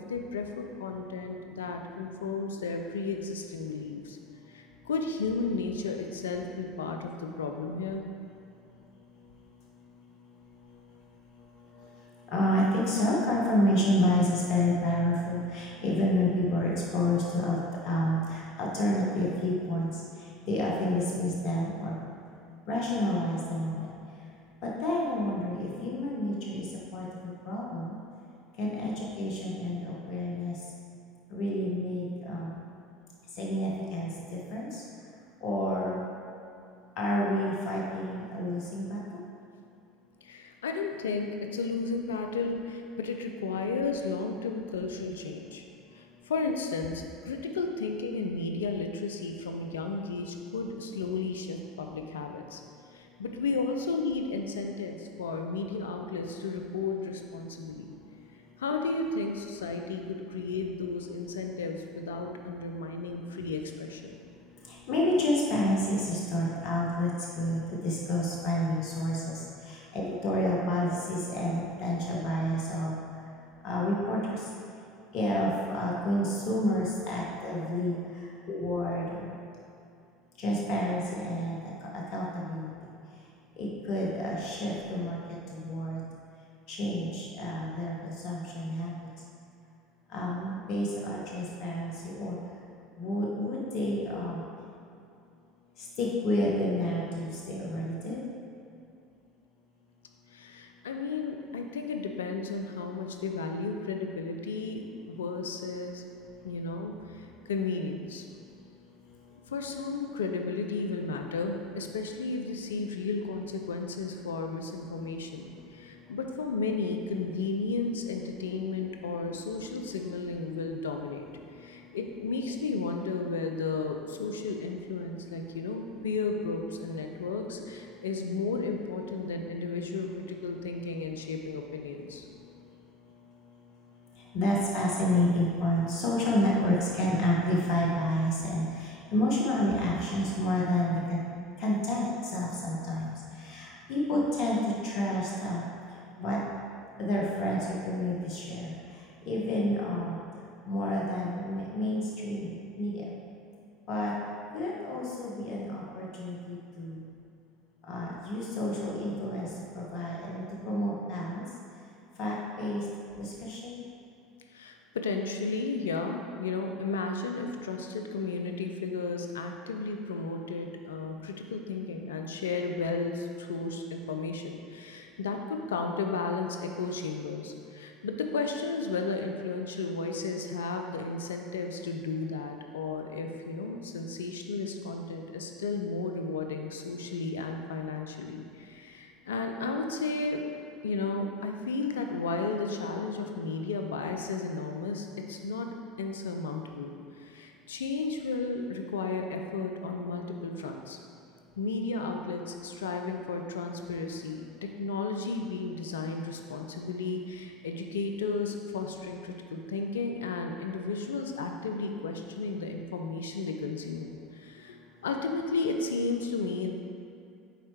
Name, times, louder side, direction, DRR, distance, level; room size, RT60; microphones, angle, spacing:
voice 1, 0.0-4.2 4.5-8.0 40.2-45.6 45.9-52.6 52.9-57.9 58.6-64.1 100.3-106.0 106.4-108.2 109.5-132.3 164.5-190.4 190.8-195.7 196.0-201.0 201.6-214.1 214.3-216.7, left 4 dB, 85° left, 5 dB, 0.4 m, -33 dB
voice 2, 12.3-17.6 17.8-19.9 20.5-21.9 22.7-24.0 24.6-26.7 26.9-28.0 28.6-30.6 31.3-32.6 33.4-34.8 35.4-36.0 37.0-39.0 64.7-69.4 69.7-73.0 73.6-74.4 75.1-78.0 78.5-79.3 80.4-82.7 83.6-85.2 85.5-86.0 86.7-88.9 90.1-92.4 93.0-94.4 96.0-98.2 134.3-141.2 141.6-143.1 143.4-144.6 144.8-145.6 146.2-146.4 147.0-148.7 149.3-150.2 150.7-153.1 153.9-154.1 154.5-157.0 157.9-159.5 159.7-161.4 162.2-162.8 163.2-163.8, left 1 dB, 60° left, -3 dB, 1.0 m, -29 dB
5.0 x 4.3 x 4.4 m, 2.6 s
hypercardioid pair, 75°, 0 cm